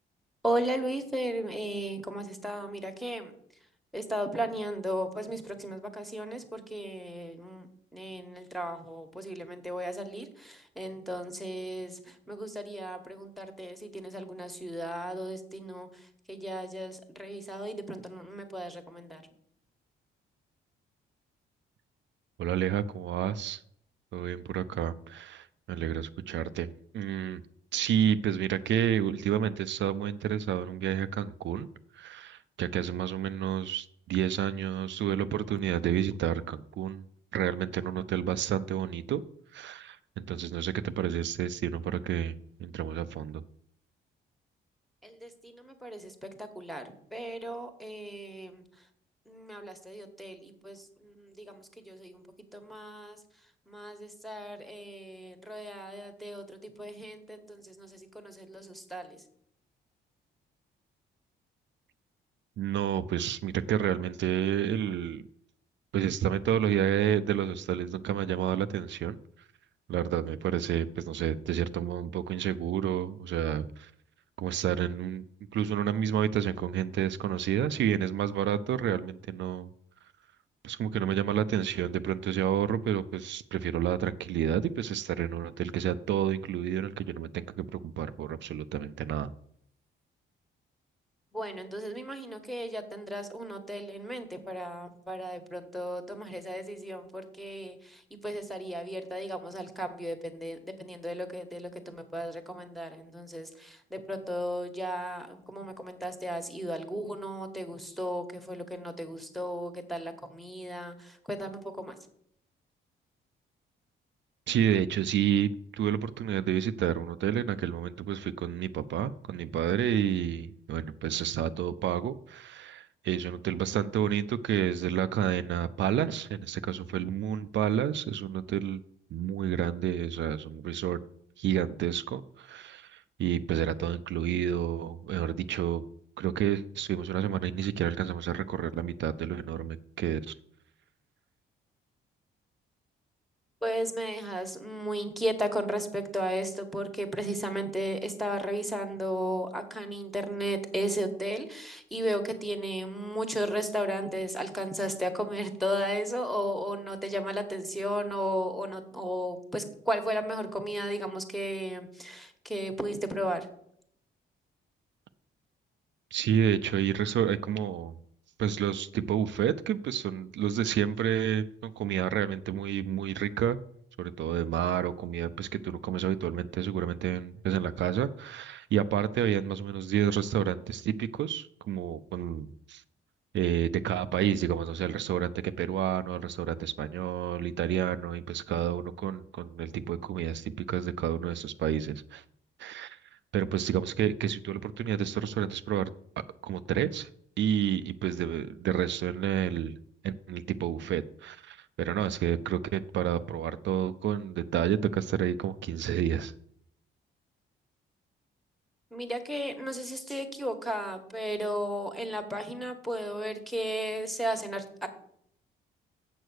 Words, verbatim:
Hola Luisfer, eh, ¿cómo has estado? Mira que he estado planeando pues mis próximas vacaciones porque mm, en el trabajo posiblemente voy a salir, entonces me gustaría preguntarte si tienes alguna ciudad o destino que ya hayas revisado y de pronto no me puedas recomendar. Hola Aleja, ¿cómo vas? ¿Todo bien por acá? Me alegra escucharte. Mm, sí, pues mira que últimamente he estado muy interesado en un viaje a Cancún, ya que hace más o menos diez años tuve la oportunidad de visitar Cancún, realmente en un hotel bastante bonito. Entonces no sé qué te parece este destino para que entremos a fondo. El destino me parece espectacular, pero eh, me hablaste de hotel y pues mm, digamos que yo soy un poquito más, más de estar eh, rodeada de, de otro tipo de gente, entonces no sé si conoces los hostales. No, pues mira que realmente el, pues esta metodología de, de los hostales nunca me ha llamado la atención. La verdad me parece, pues no sé, de cierto modo un poco inseguro, o sea, como estar en un, incluso en una misma habitación con gente desconocida, si bien es más barato, realmente no, pues como que no me llama la atención, de pronto ese ahorro, pero pues prefiero la tranquilidad y pues estar en un hotel que sea todo incluido en el que yo no me tenga que preocupar por absolutamente nada. Bueno, entonces me imagino que ya tendrás un hotel en mente para, para de pronto tomar esa decisión porque, y pues estaría abierta, digamos, al cambio depende, dependiendo de lo que, de lo que tú me puedas recomendar. Entonces, de pronto ya, como me comentaste, ¿has ido a alguno? ¿Te gustó? ¿Qué fue lo que no te gustó? ¿Qué tal la comida? Cuéntame un poco más. Sí, de hecho sí tuve la oportunidad de visitar un hotel, en aquel momento pues fui con mi papá, con mi padre y bueno, pues estaba todo pago. Es un hotel bastante bonito que es de la cadena Palace, en este caso fue el Moon Palace, es un hotel muy grande, o sea, es un resort gigantesco y pues era todo incluido, mejor dicho, creo que estuvimos una semana y ni siquiera alcanzamos a recorrer la mitad de lo enorme que es. Pues me dejas muy inquieta con respecto a esto porque precisamente estaba revisando acá en internet ese hotel y veo que tiene muchos restaurantes. ¿Alcanzaste a comer todo eso o, o no te llama la atención o, o no o pues cuál fue la mejor comida digamos que, que pudiste probar? Sí, de hecho hay, reso- hay como pues los tipo buffet que pues son los de siempre, con comida realmente muy muy rica, sobre todo de mar o comida pues que tú no comes habitualmente seguramente en, pues, en la casa. Y aparte habían más o menos diez restaurantes típicos como con, eh, de cada país, digamos, no sé, el restaurante que peruano, el restaurante español, italiano y pues cada uno con, con el tipo de comidas típicas de cada uno de estos países. Pero pues digamos que, que si tuve la oportunidad de estos restaurantes probar ah, como tres y, y pues de, de resto en el, en el tipo buffet. Pero no, es que creo que para probar todo con detalle toca estar ahí como quince días. Mira que no sé si estoy equivocada, pero en la página puedo ver que se hacen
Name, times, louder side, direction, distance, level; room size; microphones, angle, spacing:
voice 1, 0.4-3.3 3.9-7.7 7.9-19.2 45.0-46.8 47.1-48.6 49.3-52.2 52.5-53.2 53.7-59.2 91.3-112.0 143.6-163.5 208.9-214.9, equal, ahead, 1.6 m, -35 dB
voice 2, 22.4-23.6 24.1-26.7 26.9-27.4 27.7-31.7 31.9-37.0 37.3-39.2 39.5-42.3 42.6-43.4 62.6-65.2 65.9-69.2 69.9-73.9 74.4-75.2 75.5-79.7 80.6-89.3 114.5-115.5 115.8-128.8 129.1-131.0 131.4-135.8 136.2-140.3 166.1-167.9 168.4-173.6 174.0-182.8 183.3-192.2 192.6-193.0 193.3-195.9 196.4-197.1 197.4-199.7 200.0-206.3, right 10 dB, 65° right, 0.5 m, -30 dB
7.9 x 6.4 x 6.3 m
cardioid pair, 90°, 20 cm